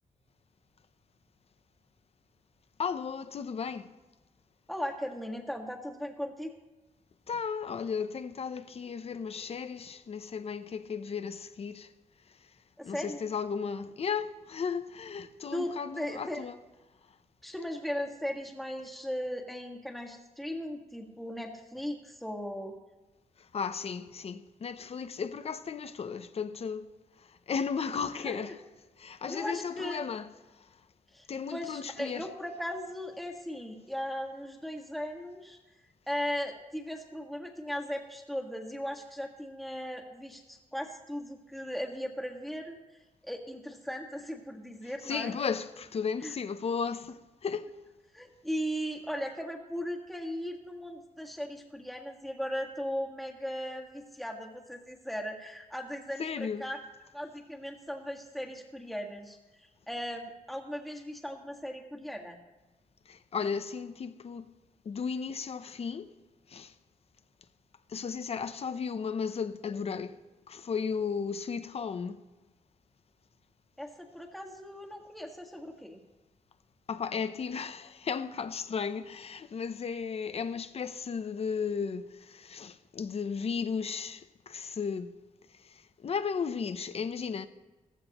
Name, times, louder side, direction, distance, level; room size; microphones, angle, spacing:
voice 1, 2.8-3.9 7.3-11.9 12.9-16.6 23.4-26.9 27.2-28.5 29.0-30.3 30.6-30.7 31.3-32.3 45.0-47.7 56.2-56.7 63.1-64.5 64.8-66.1 66.5-66.7 67.9-70.2 70.5-72.2 76.9-85.2 85.6-87.5, left 6 dB, 45° left, 0.7 m, -35 dB
voice 2, 4.7-6.5 12.8-13.2 15.5-16.4 17.4-22.7 28.2-28.4 29.3-30.0 31.1-31.2 31.5-35.6 36.1-42.8 43.3-45.3 46.2-46.3 48.1-56.8 57.1-59.4 59.9-62.4 73.8-76.0, equal, ahead, 1.6 m, -37 dB
15.5 x 14.5 x 3.0 m
wide cardioid pair, 125°, 14 cm